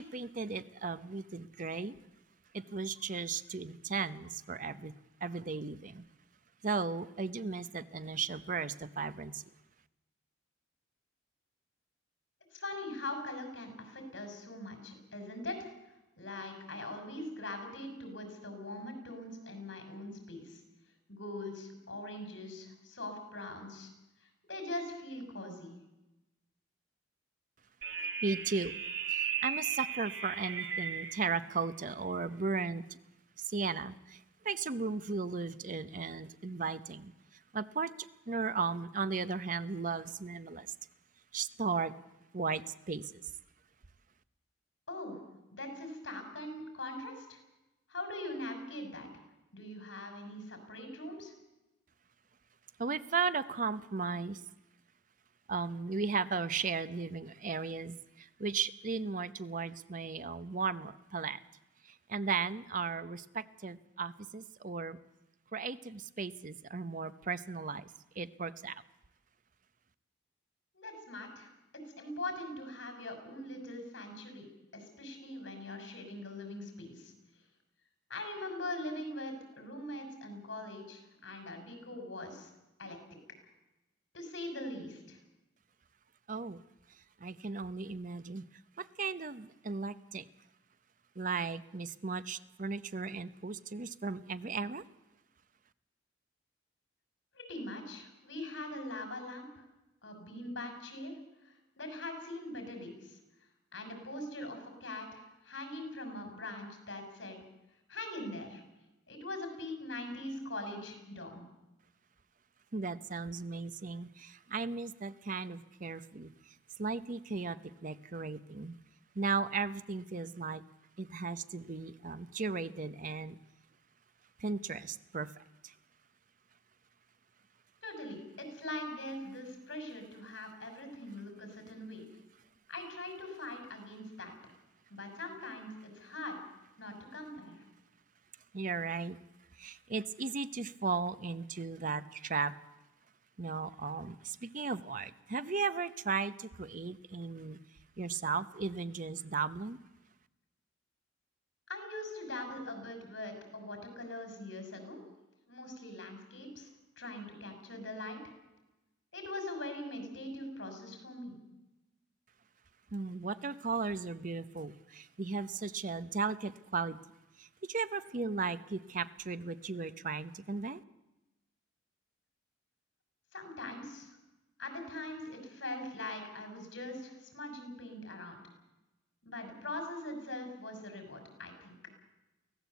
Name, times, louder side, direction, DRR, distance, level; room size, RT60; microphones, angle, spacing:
voice 1, 0.0-1.9 2.5-4.9 5.2-6.0 6.6-9.4 28.2-28.8 29.1-32.8 33.4-37.1 37.5-37.9 38.3-40.7 41.3-41.9 42.3-43.2 52.8-54.4 55.5-61.4 61.8-65.0 65.5-67.8 68.2-68.8 86.3-86.6 87.2-88.4 88.8-90.3 91.2-94.8 112.7-118.8 119.2-120.6 121.0-123.4 124.4-125.7 138.5-139.2 139.6-142.5 143.4-147.6 148.0-149.8 162.9-167.0 167.4-170.8, right 4 dB, 45° right, 14 dB, 0.7 m, -36 dB
voice 2, 12.5-15.7 16.2-20.6 21.1-23.9 24.4-25.7 44.9-45.2 45.5-47.4 47.9-49.1 49.5-51.3 70.7-71.5 72.0-74.5 74.7-77.1 78.1-82.5 82.8-83.0 84.1-85.2 97.3-99.6 100.0-101.2 101.5-103.2 103.7-107.4 107.9-108.6 109.1-111.4 127.8-132.0 132.7-134.4 134.9-136.4 136.8-137.6 151.7-155.0 155.5-156.7 157.0-158.2 159.1-161.4 173.3-174.2 174.6-178.4 179.2-181.7, left 1 dB, 85° left, 6 dB, 6.1 m, -42 dB
sound 1, 27.8-31.3, right 8 dB, 65° right, 1.8 m, -36 dB
23.5 x 17.0 x 8.2 m, 0.97 s
head